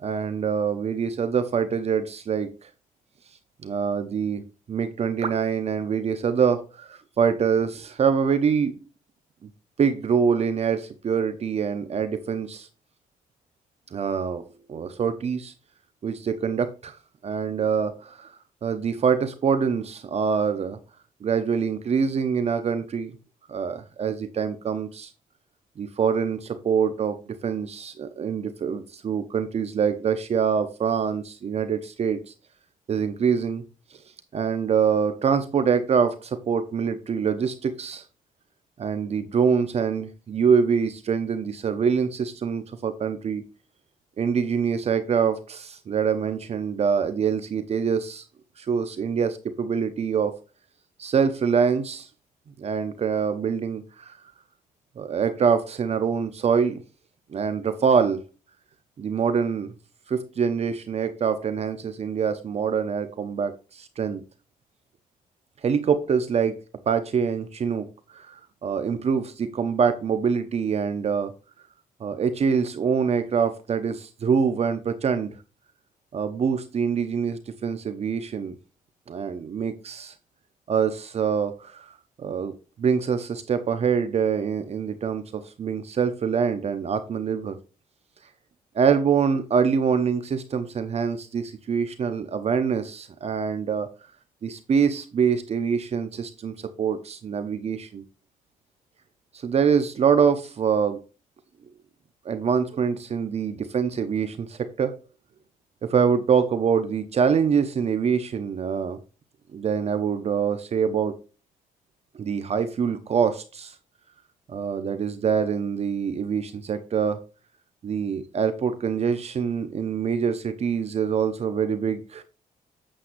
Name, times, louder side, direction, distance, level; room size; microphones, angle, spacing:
voice 1, 0.0-2.7 3.6-8.8 9.8-12.7 13.9-15.5 16.0-17.0 17.2-20.8 21.2-23.1 23.5-25.1 25.8-32.3 32.9-33.6 33.9-34.0 34.3-38.0 38.8-43.4 44.2-48.3 48.6-50.4 51.0-52.1 52.6-54.2 55.0-56.8 57.3-58.2 59.0-59.7 60.1-64.2 65.6-66.6 66.9-71.3 72.0-75.4 76.1-78.5 79.1-80.1 80.7-87.6 88.7-93.9 94.4-98.0 99.3-101.0 102.2-105.0 105.8-109.0 109.5-111.2 112.1-113.8 114.5-117.2 117.8-122.2, right 6 dB, 45° right, 0.7 m, -25 dB
8.7 x 7.6 x 2.6 m
cardioid pair, 110°, 15 cm